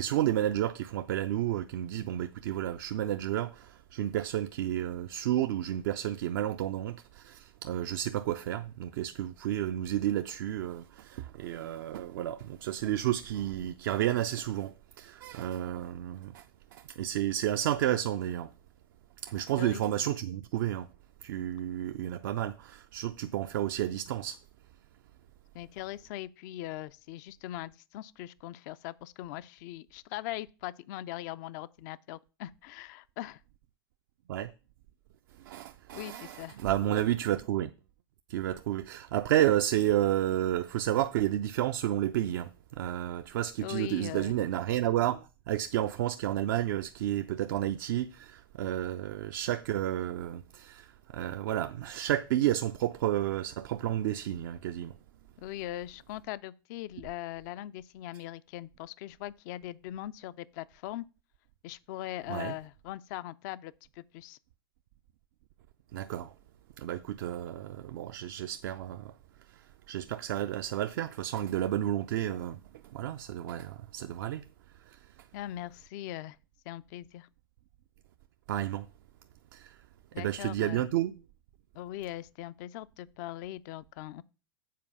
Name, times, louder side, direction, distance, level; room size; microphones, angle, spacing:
voice 1, 0.0-16.5 16.7-18.5 19.2-20.9 21.2-24.4 34.3-34.5 35.4-37.7 38.3-54.9 62.3-62.6 65.9-66.3 66.8-69.1 69.5-74.4 74.9-75.3 78.5-78.9 79.5-79.8 80.1-81.2, right 12 dB, 60° right, 0.5 m, -31 dB
voice 2, 25.5-33.4 35.9-36.6 43.6-44.3 55.4-61.1 61.6-64.4 75.3-76.4 76.7-77.3 80.1-80.9 81.7-84.2, left 14 dB, 55° left, 0.5 m, -40 dB
7.5 x 4.5 x 7.0 m
figure-of-eight pair, 85°, 12 cm